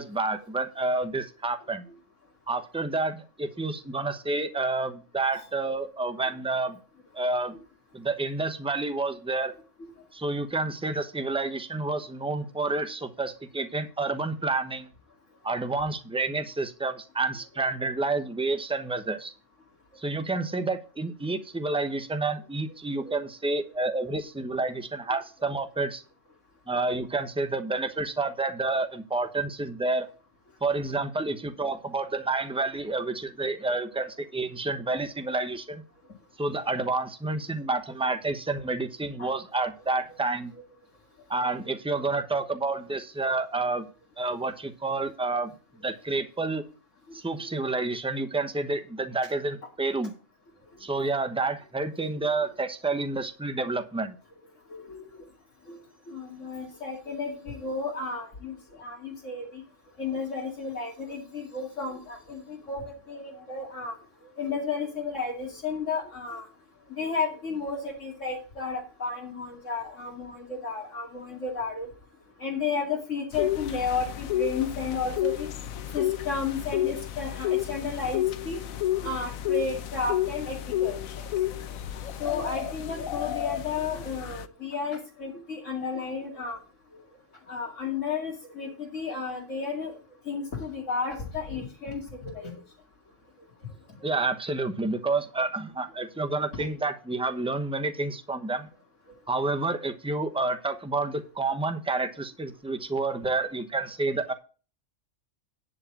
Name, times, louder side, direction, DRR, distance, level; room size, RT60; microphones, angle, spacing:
voice 1, 0.0-1.8 2.5-6.8 7.1-7.5 7.9-9.5 10.1-14.9 15.4-19.3 20.0-26.0 26.7-30.1 30.6-35.8 36.4-40.5 41.3-43.9 44.2-45.5 45.8-46.6 47.1-50.1 50.8-54.2 94.0-98.7 99.3-104.3, right 3 dB, 5° right, 8 dB, 0.8 m, -29 dB
voice 2, 54.7-55.0 55.7-55.8 56.1-59.6 60.0-64.0 64.4-66.5 66.9-71.9 72.4-75.5 75.9-78.6 79.0-81.3 82.2-86.6 86.9-87.0 87.5-89.9 90.3-92.5, left 4 dB, 65° left, -4 dB, 2.7 m, -33 dB
sound 1, 73.3-84.5, left 13 dB, 85° left, 1.2 m, -31 dB
10.5 x 4.7 x 7.2 m, 0.35 s
omnidirectional pair, 1.4 m